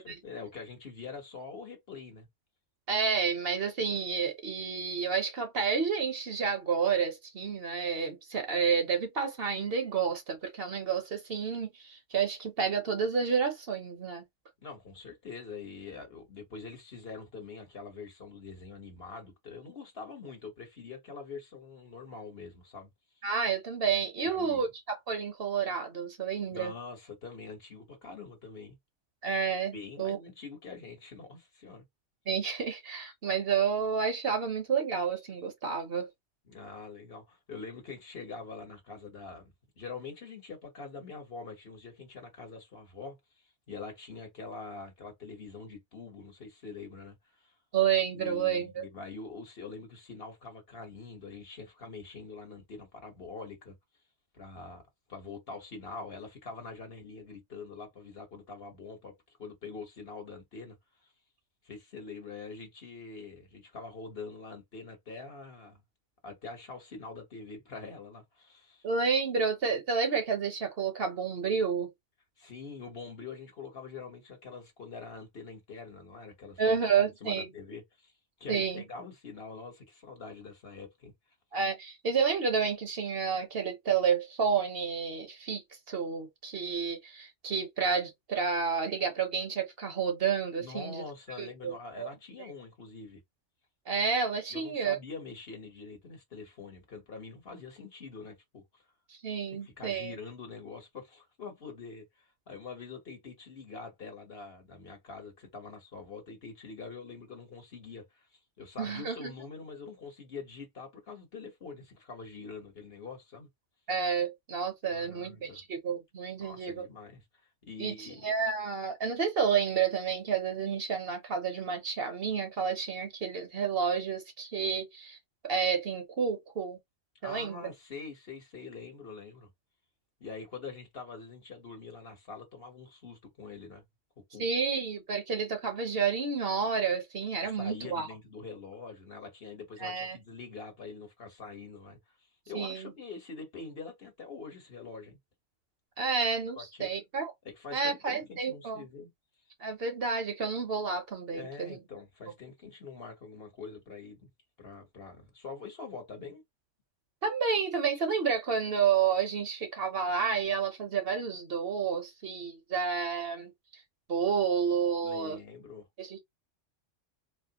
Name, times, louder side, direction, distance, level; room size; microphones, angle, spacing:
voice 1, 0.0-2.3 14.6-22.9 24.2-24.6 26.5-28.8 29.7-31.8 36.5-47.5 48.1-53.8 54.3-54.8 55.1-60.8 61.0-61.1 61.6-65.8 66.2-68.9 72.4-78.1 78.4-81.1 90.6-93.2 94.5-98.8 99.5-113.5 114.9-115.6 116.4-117.2 117.6-118.2 127.2-129.5 130.2-133.8 134.3-134.4 137.4-142.0 142.5-145.2 146.5-146.9 147.4-149.1 151.3-154.3 154.6-156.4 165.0-165.9, left 4 dB, 50° left, 1.5 m, -45 dB
voice 2, 2.9-14.2 23.2-26.7 29.2-30.2 32.3-36.1 47.7-48.8 68.8-71.9 76.6-77.5 78.5-78.8 81.5-85.6 85.9-91.0 91.4-92.1 93.9-95.0 99.1-100.1 108.8-109.3 113.9-116.8 117.8-125.2 125.4-126.8 127.2-127.7 134.4-138.1 139.8-140.2 142.5-142.9 146.0-147.3 147.7-148.8 149.6-151.8 157.2-163.5 164.1-165.4 166.0-166.2, right 6 dB, 55° right, 1.0 m, -30 dB
4.2 x 2.1 x 2.9 m
omnidirectional pair, 1.3 m